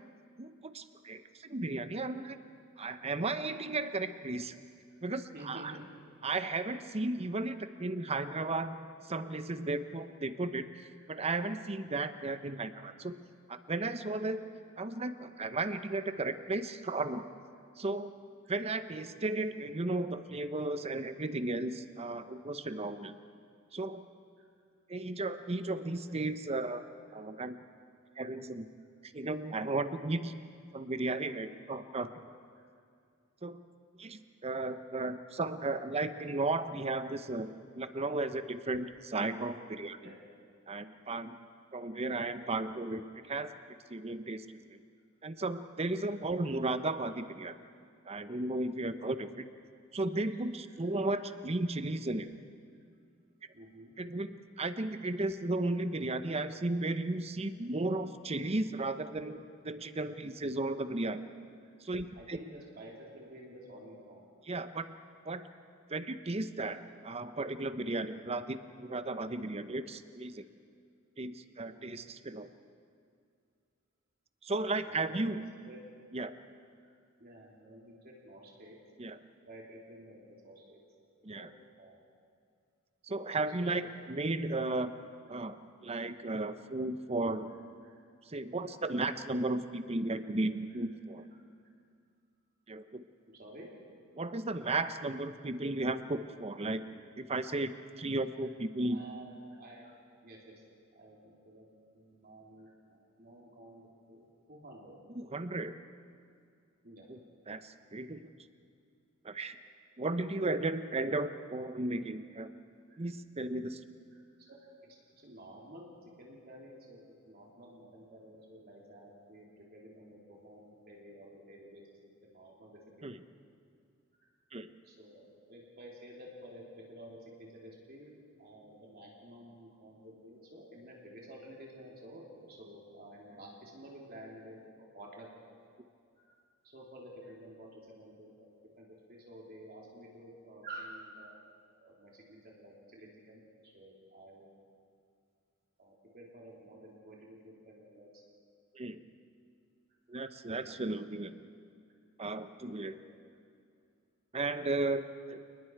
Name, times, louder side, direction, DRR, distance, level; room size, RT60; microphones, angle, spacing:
voice 1, 0.4-2.4 2.8-4.5 5.0-5.7 6.2-8.7 9.1-13.2 13.5-14.4 14.8-17.3 17.8-18.1 18.5-23.1 23.7-24.0 24.9-26.8 27.1-27.6 28.2-28.7 29.1-30.3 30.7-32.2 33.4-33.6 34.0-37.5 37.8-40.0 40.7-41.4 41.7-43.5 43.9-44.4 44.7-44.8 45.2-47.6 48.1-49.4 49.9-52.3 54.0-61.2 61.8-62.4 64.5-64.9 65.3-65.4 65.9-70.4 71.2-72.5 74.4-75.4 76.1-76.3 79.0-79.2 81.2-81.5 83.1-83.8 84.1-84.9 85.3-87.5 88.3-91.2 92.7-93.0 94.2-96.8 97.2-99.0 105.2-105.8 107.1-107.2 107.5-108.2 109.2-109.6 110.0-112.5 113.0-113.8 123.0-123.2 124.5-124.7 148.7-149.0 150.1-151.3 152.2-152.9 154.3-155.4, right 2 dB, 30° right, 11 dB, 0.8 m, -35 dB
voice 2, 5.3-5.8 18.4-18.5 24.4-24.5 32.5-32.6 39.9-40.2 50.6-50.7 53.5-53.9 59.3-59.4 61.6-61.7 62.1-64.2 71.7-72.1 74.8-75.9 76.8-76.9 77.2-78.8 79.4-80.8 81.3-81.5 81.8-82.0 83.6-83.9 87.8-88.0 91.3-91.4 93.3-93.7 98.9-100.6 100.9-101.6 101.9-104.9 106.8-107.1 112.9-113.0 114.1-115.9 116.2-121.8 122.2-123.1 124.8-134.6 134.9-135.3 136.2-136.3 136.6-138.5 138.8-141.3 141.7-144.5 145.8-148.2 150.5-150.8 152.7-153.0, right 1 dB, 50° right, -2 dB, 3.2 m, -52 dB
28.5 x 20.0 x 4.7 m, 2.3 s
head